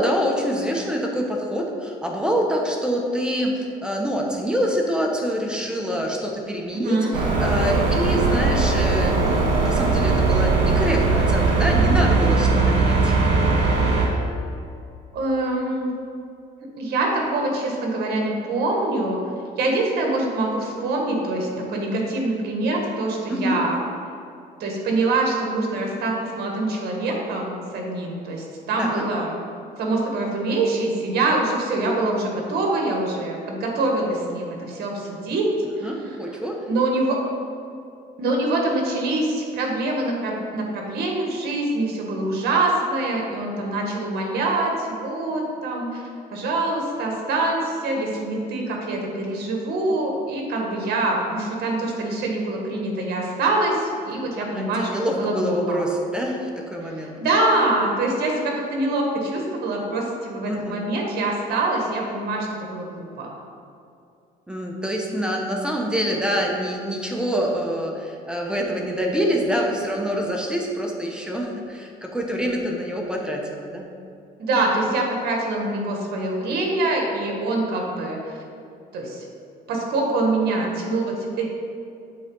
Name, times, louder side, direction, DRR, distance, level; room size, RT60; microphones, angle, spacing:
voice 1, 0.0-13.2 23.3-23.6 28.7-29.1 35.8-36.6 54.4-57.1 60.4-60.8 64.5-73.9, equal, 5° right, 0 dB, 1.0 m, -26 dB
voice 2, 6.7-7.1 15.1-15.9 16.8-19.2 19.6-23.8 24.6-29.4 29.8-35.9 36.7-37.2 38.2-46.0 46.3-54.9 55.2-55.8 57.2-63.3 74.4-78.4 78.9-79.3 79.7-81.4, right 2 dB, 70° right, 0 dB, 1.6 m, -24 dB
sound 1, 7.1-14.1, right 3 dB, 85° right, 1.6 m, -19 dB
7.8 x 4.0 x 5.4 m, 2.6 s
cardioid pair, 110°, 17 cm